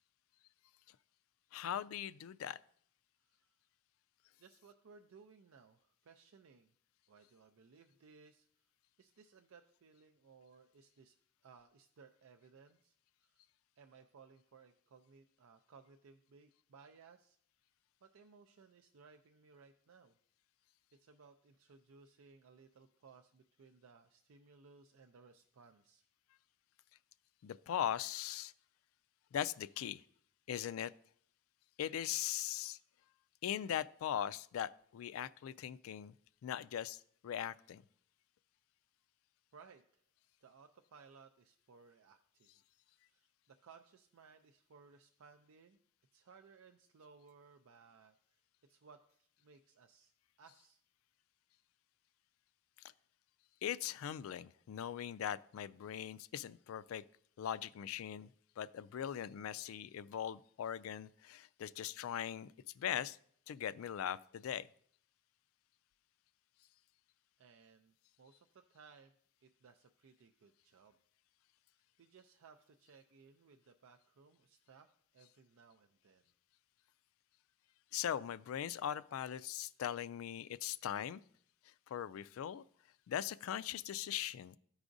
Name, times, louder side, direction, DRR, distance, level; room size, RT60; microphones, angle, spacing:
voice 1, 1.5-2.6 27.4-28.5 29.3-30.0 30.5-30.9 31.8-32.8 33.4-36.1 36.4-37.8 53.6-57.0 57.4-58.3 58.6-63.2 63.5-64.7 77.9-81.2 81.9-82.6 83.1-84.6, left 10 dB, 80° left, 17 dB, 0.3 m, -40 dB
voice 2, 4.4-6.7 7.1-8.7 9.0-11.2 11.4-12.9 13.2-13.4 13.8-17.4 18.0-20.2 20.9-26.0 39.5-40.0 40.4-45.8 46.1-50.1 50.4-50.8 67.4-69.1 69.4-71.0 72.0-76.2, right 5 dB, 90° right, 6 dB, 0.4 m, -62 dB
14.0 x 4.8 x 2.6 m, 0.63 s
head